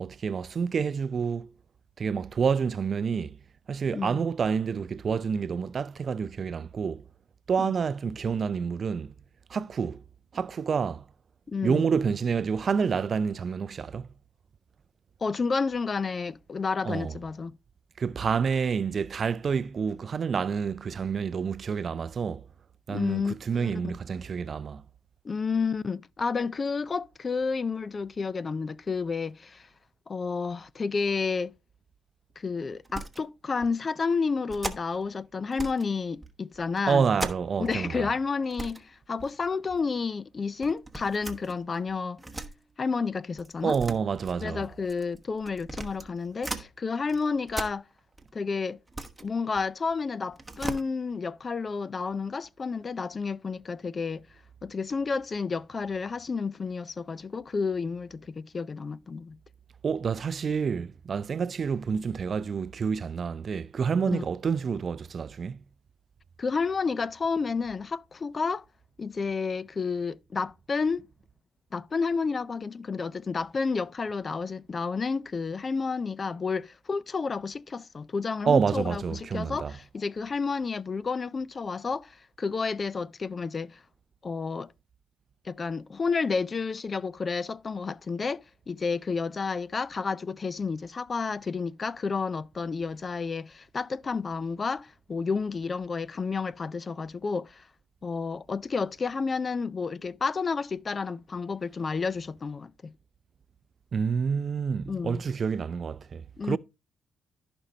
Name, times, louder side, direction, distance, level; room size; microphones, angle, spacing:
voice 1, 0.0-1.5 2.0-3.4 3.7-7.0 7.5-9.1 9.5-10.0 10.3-11.0 11.6-14.1 16.8-17.1 18.0-22.4 22.9-24.8 36.9-38.1 43.6-44.7 59.8-65.6 78.4-79.7 103.9-106.6, right 6 dB, 45° right, 0.4 m, -28 dB
voice 2, 3.9-4.2 7.6-7.7 11.5-11.9 15.2-17.6 22.9-24.0 25.2-29.7 30.1-31.5 32.4-37.0 37.6-42.2 42.8-43.8 44.4-47.8 48.3-48.8 49.2-54.3 54.6-59.4 64.1-64.3 66.4-68.6 69.0-71.0 71.7-83.8 84.2-84.7 85.4-97.7 98.0-102.9 104.9-105.2 106.4-106.6, left 4 dB, 35° left, 0.4 m, -31 dB
cassette tape deck open close rewind clicks, 32.8-33.3 33.6-33.7 34.5-35.1 35.5-35.9 36.2-37.8 38.1-38.2 38.4-38.8 39.2-39.8 40.6-42.5 43.4-46.7 47.1-48.3 48.7-50.0 50.3-50.8, right 2 dB, 10° right, 1.2 m, -39 dB
14.5 x 5.3 x 2.7 m
cardioid pair, 90°, 0 cm